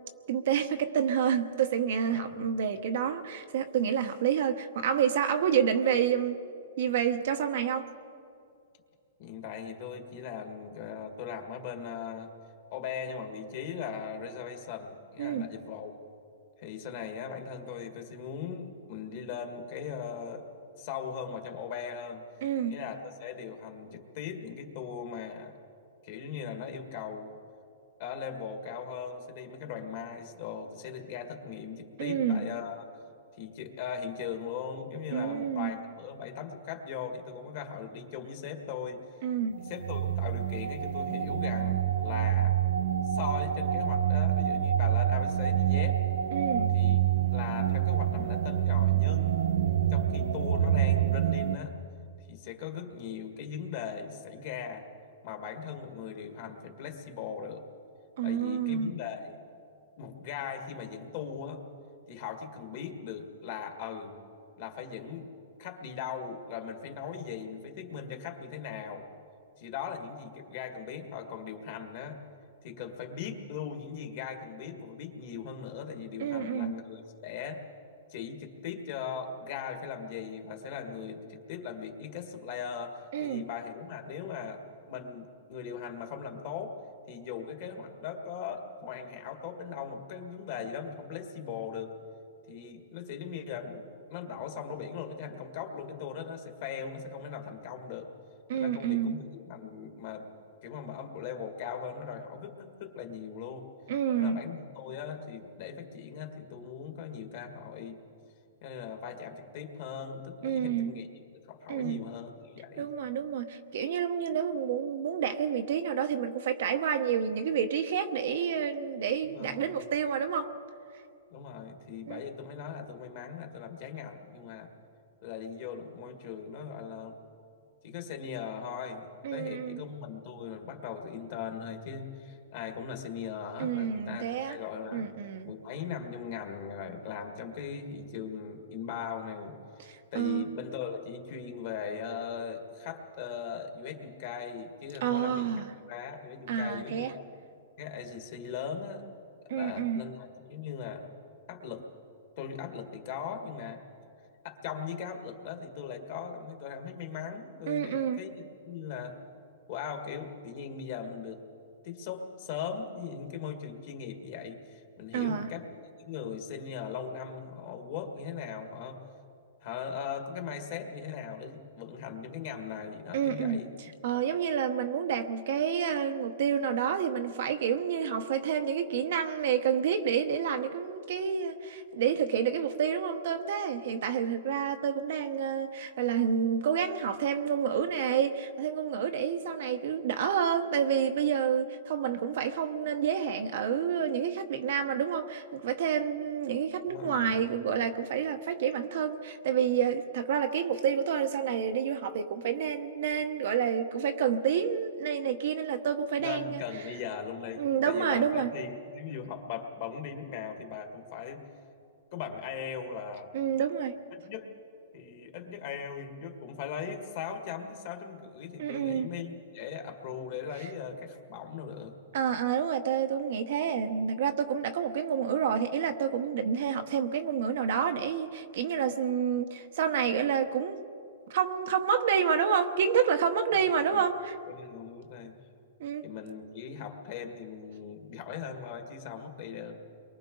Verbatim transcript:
Kinh tế marketing hơn, tôi sẽ nghĩ học về cái đó sẽ tôi nghĩ là hợp lý hơn. Còn ông thì sao? Ông có dự định về gì về cho sau này hông? Hiện tại thì tôi chỉ làm, ờ, tôi làm ở bên ờ, ô bê nhưng mà vị trí là reservation, nghĩa là đặt Ừm. dịch vụ. Thì sau này á, bản thân tôi thì tôi sẽ muốn mình đi lên một cái ờ, sâu hơn vào trong ô bê hơn, Ừm. nghĩa là tôi sẽ điều hành trực tiếp những cái tour mà kiểu giống như là nó yêu cầu ở level cao hơn, sẽ đi mấy cái đoàn MICE đồ, tôi sẽ được ra thực nghiệm trực tiếp tại Ừm. ờ, thị trường, ờ, hiện trường luôn, giống như là một Ừm. đoàn bữa bảy tám chục khách vô thì tôi cũng có cơ hội được đi chung với sếp tôi. Ừm. Thì sếp tôi cũng tạo điều kiện để cho tôi hiểu rằng là so với trên kế hoạch đó, ví dụ như bà lên a bê xê đi dét Ừm. thì là theo kế hoạch là mình đã tính rồi, nhưng trong khi tour nó đang running á thì sẽ có rất nhiều cái vấn đề xảy ra mà bản thân một người điều hành phải flexible được. Ờ. Tại vì cái vấn đề, một guide khi mà dẫn tour á thì họ chỉ cần biết được là ừ là phải dẫn khách đi đâu, rồi mình phải nói gì, mình phải thuyết minh cho khách như thế nào, thì đó là những gì guide cần biết thôi. Còn điều hành á thì cần phải biết luôn những gì guide cần biết và phải biết nhiều hơn nữa, tại vì điều Ừm, hành là ừm. người sẽ chỉ trực tiếp cho guide phải làm gì và sẽ là người trực tiếp làm việc với các supplier. Tại vì Ừm. bà hiểu mà, nếu mà mình người điều hành mà không làm tốt thì dù cái kế hoạch đó có hoàn hảo tốt đến đâu, một cái vấn đề gì đó mình không flexible được thì nó sẽ giống như là nó đổ sông đổ biển luôn, nó trở thành công cốc luôn, cái tour đó nó sẽ fail, nó sẽ không thể nào thành công được. Nên là Ừm, công việc của ừm. người điều hành mà kiểu mà, mà ở một level cao hơn nó đòi hỏi rất rất rất là nhiều luôn. Nên là Ừm. bản thân tôi á thì để phát triển á thì tôi muốn có nhiều cơ hội, cho nên là va chạm trực tiếp hơn, tích lũy thêm kinh Ừm. nghiệm, được học hỏi Ừm. nhiều hơn như vậy. Đúng rồi, đúng rồi. Kiểu như, giống như nếu mà muốn muốn đạt cái vị trí nào đó thì mình cũng phải trải qua nhiều những cái vị trí khác để, ơ, để Đúng đạt đến mục rồi. tiêu mà, đúng hông? Đúng rồi, thì bởi Ừm. vậy tôi mới nói là tôi may mắn là tôi làm trái ngành, nhưng mà tôi lại đi vô được một môi trường nó gọi là chỉ có senior thôi. Tới hiện chỉ có Ừm. mình tôi là bắt đầu từ intern thôi, chứ ai cũng là senior hết, là người Ừm, ta thế đã á? gọi là Ừm, ừm. mười mấy năm trong ngành rồi, làm trong cái thị trường inbound này. Tại Ờ. vì bên tôi là chỉ chuyên về ờ, khách uh, u ét u ca, chứ Ờ. không có làm bên khách châu Á. u ét u ca À, giống thế như là á? các agency lớn á, Ừm, là ừm. nên là kiểu giống như là áp lực. Tôi áp lực thì có, nhưng mà áp- trong với cái áp lực đó thì tôi lại có cảm thấy, tôi cảm thấy may mắn. Tôi Ừm, ừm. thấy như là wow, kiểu tự nhiên bây giờ mình được tiếp xúc sớm với những cái môi trường chuyên nghiệp như vậy, mình hiểu được À. cách những người senior lâu năm họ work như thế nào, họ họ ờ, có cái mindset như thế nào để vận hành trong cái ngành này đó, Ừm, kiểu ừm. vậy. Ờ, giống như là mình muốn đạt một cái, a, mục tiêu nào đó thì mình phải, kiểu như, học phải thêm những cái kỹ năng này cần thiết để để làm những cái cái, ơ để thực hiện được cái mục tiêu, đúng hông? Tôi cũng thế, hiện tại thì thực ra tôi cũng đang, ơ, gọi là, cố gắng học thêm ngôn ngữ này, học thêm ngôn ngữ để sau này, kiểu, đỡ hơn. Tại vì bây giờ không mình cũng phải không nên giới hạn ở những cái khách Việt Nam mà, đúng hông? Phải thêm những cái khách Đúng nước rồi. ngoài, gọi là, cũng phải là phát triển bản thân. Tại vì, ờ, thật ra là cái mục tiêu của tôi là sau này đi du học thì cũng phải nên nên, gọi là, cũng phải cần tiếng này này kia nên là tôi cũng phải đang, Nên ơ cần bây giờ luôn đi, ừm, tại đúng vì rồi, bà đúng phải rồi. thi nếu du học, bà bà muốn đi nước nào thì bà cũng phải có bằng ai eo là Ừm, đúng rồi. ít nhất, thì ít nhất ai eo thì trước cũng phải lấy sáu chấm tới sáu chấm rưỡi thì Ừm, tôi nghĩ ừm. mới dễ approve để lấy ờ, các học bổng đâu được. Ờ, ờ, đúng rồi, tôi tôi cũng nghĩ thế. Thật ra tôi cũng đã có một cái ngôn ngữ rồi, thì ý là tôi cũng định thê học thêm một cái ngôn ngữ nào đó để, kiểu như là, ừm, sau này, gọi là, cũng không không mất đi mà, đúng hông? Kiến thức là không mất đi mà, đúng hông? Ừm. Thì mình chỉ học thêm thì mình giỏi hơn thôi chứ sao mất đi được.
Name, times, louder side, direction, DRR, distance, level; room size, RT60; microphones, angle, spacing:
voice 1, 0.3-6.4 6.8-7.9 15.2-15.5 22.4-22.8 32.0-32.5 35.1-35.7 39.2-39.6 46.3-46.7 58.2-58.9 76.2-76.8 83.1-83.4 98.5-99.2 103.9-104.4 110.4-110.9 111.7-112.0 112.8-120.5 122.1-122.2 129.2-129.8 133.6-134.6 134.9-135.5 140.1-140.5 145.0-145.7 146.5-147.1 149.5-150.0 157.7-158.2 165.1-165.5 173.1-173.6 174.0-206.6 207.6-208.5 213.3-213.9 218.6-219.1 222.1-230.8 231.3-234.4 235.8-236.1, right 8 dB, 55° right, 7 dB, 0.9 m, -29 dB
voice 2, 9.2-12.3 12.7-16.0 16.6-20.5 20.8-22.2 22.7-25.6 26.0-27.3 28.0-32.8 33.4-39.0 39.7-42.6 43.1-46.0 46.7-47.0 47.3-49.4 49.9-51.8 52.3-54.8 55.2-57.6 58.2-59.4 60.0-61.6 62.1-64.2 64.6-65.3 65.6-69.1 69.6-72.2 72.6-77.6 78.1-84.6 84.9-86.8 87.1-91.9 92.5-93.8 94.1-98.1 98.5-100.3 100.6-103.7 104.2-108.0 108.6-111.1 111.4-112.9 119.2-119.8 121.3-124.7 125.2-127.2 127.8-135.1 135.4-139.6 140.1-145.5 145.9-147.2 147.8-149.1 149.5-151.1 151.5-151.9 152.4-153.8 154.4-159.2 159.7-161.4 161.8-165.7 166.0-169.0 169.6-173.7 174.1-174.2 196.9-197.5 206.2-211.5 212.1-213.3 214.1-214.5 214.9-221.9 233.9-234.0 234.5-235.4 236.0-239.8, left 7 dB, 40° left, 4 dB, 1.8 m, -39 dB
sound 1, 39.5-51.6, right 11 dB, 80° right, 0.8 m, -27 dB
29.0 x 23.0 x 3.9 m, 2.5 s
hypercardioid pair, 170°, 0 cm